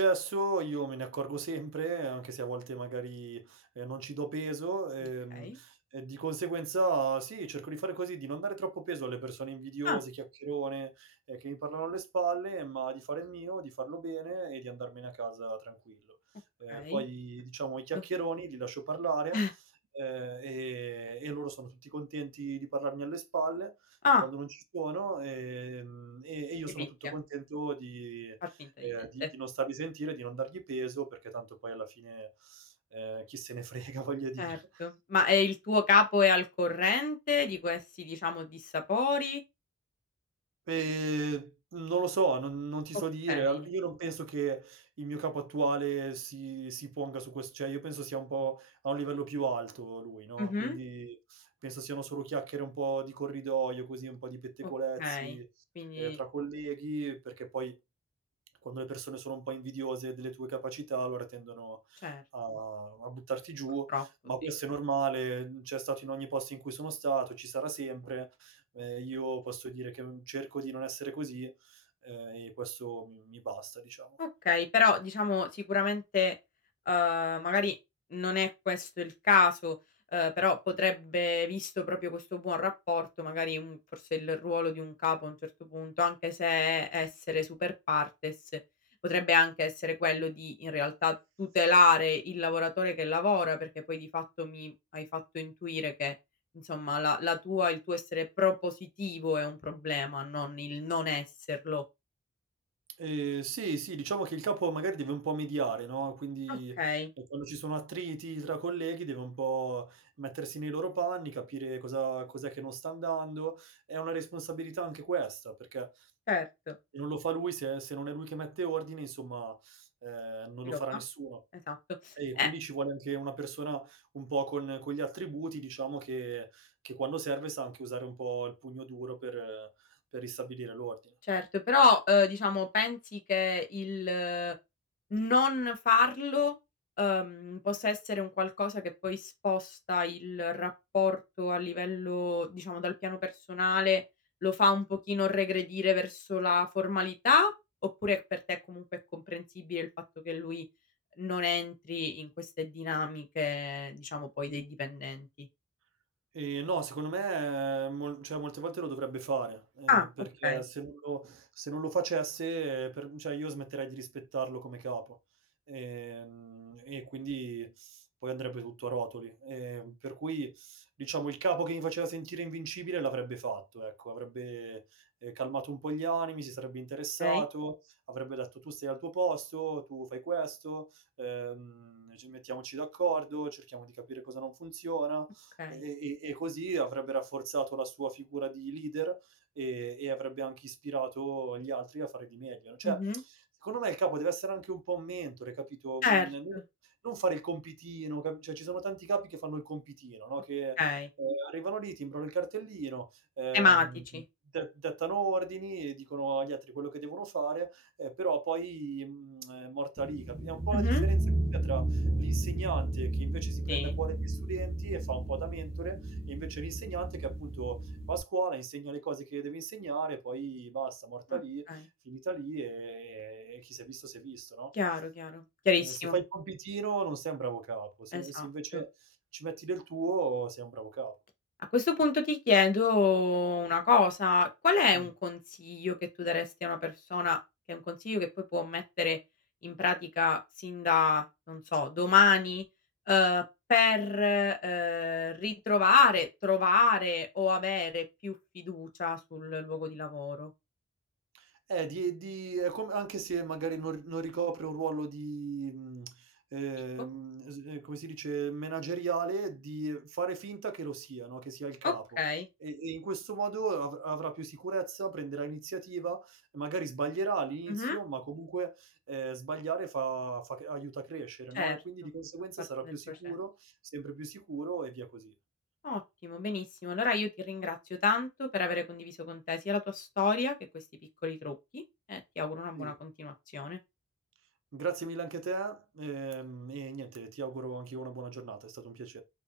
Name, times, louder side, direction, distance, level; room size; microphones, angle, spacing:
voice 1, 0.0-16.0 16.6-19.4 19.9-23.7 24.2-24.5 24.7-28.4 28.8-34.8 40.7-55.4 56.0-57.8 58.6-63.9 64.3-71.5 72.0-74.1 103.0-106.8 107.2-115.9 116.9-121.4 122.2-129.7 130.1-131.0 156.3-165.2 165.7-167.9 168.2-174.8 175.2-177.8 178.1-180.9 181.2-189.2 189.6-196.6 197.0-200.8 201.2-203.1 203.4-204.0 204.5-211.2 211.5-211.9 212.2-216.0 216.3-217.8 218.1-221.7 222.1-224.7 225.8-228.9 229.3-231.1 234.9-235.1 251.7-256.1 256.5-262.1 262.6-268.8 269.1-275.3 282.8-283.0 284.7-289.2, right 5 dB, 80° right, 0.4 m, -35 dB
voice 2, 16.7-17.0 19.3-19.5 24.0-24.2 26.8-26.9 28.6-28.7 29.2-29.3 34.4-39.4 43.3-43.4 50.4-50.8 54.6-54.7 55.0-55.3 55.8-56.2 62.0-62.2 63.9-64.0 74.2-76.3 76.9-77.7 78.1-79.7 80.1-83.8 84.1-85.3 85.7-88.3 89.0-96.1 96.7-98.7 99.0-101.8 106.5-107.1 116.3-116.8 120.6-120.8 121.7-121.8 122.4-122.5 131.3-134.5 135.1-136.5 137.0-143.2 143.5-144.0 144.4-147.5 147.8-148.8 149.1-149.9 150.3-150.6 151.2-155.3 159.9-160.1 160.4-160.6 177.2-177.4 185.6-185.8 192.8-193.2 196.0-196.3 196.5-196.6 200.8-201.1 203.5-203.9 204.1-204.2 210.7-211.0 213.7-213.9 224.7-226.1 228.1-228.5 228.7-228.8 231.7-237.4 237.7-239.2 239.6-242.6 243.1-243.4 243.7-250.5 261.8-262.5 267.7-268.0 271.6-271.8 275.8-277.8 278.0-280.6 281.2-281.8 282.1-283.8, left 4 dB, 40° left, 0.4 m, -29 dB
sound 1, 210.0-218.2, right 2 dB, 30° right, 0.5 m, -32 dB
2.5 x 2.2 x 2.5 m
head